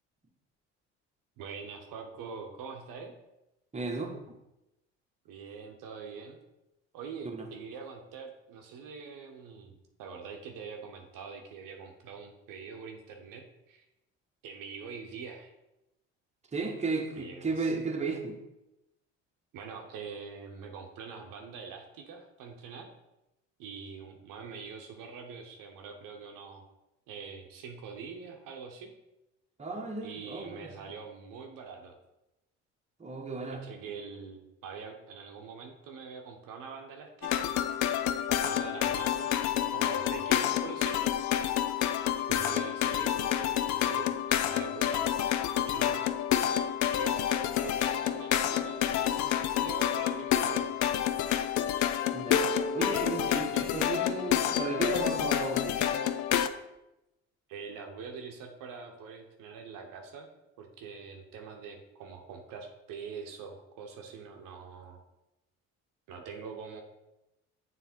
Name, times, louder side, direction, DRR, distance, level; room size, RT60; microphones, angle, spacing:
voice 1, 1.4-3.1 5.2-6.4 6.9-13.8 14.4-15.5 17.1-17.7 19.5-22.9 23.6-26.6 27.1-28.9 30.0-31.9 33.5-37.5 38.3-41.1 42.3-45.2 45.5-46.2 46.9-50.7 52.9-53.8 57.5-60.3 60.6-65.0 66.1-66.8, right 5 dB, 65° right, 3 dB, 0.9 m, -44 dB
voice 2, 3.7-4.1 7.2-7.5 16.5-18.4 29.6-30.6 33.0-33.6 52.1-52.5 52.7-56.0, right 3 dB, 20° right, 2 dB, 1.1 m, -34 dB
sound 1, 37.2-56.5, left 11 dB, 55° left, 0.5 m, -29 dB
7.0 x 3.3 x 4.4 m, 0.93 s
hypercardioid pair, 65°, 35 cm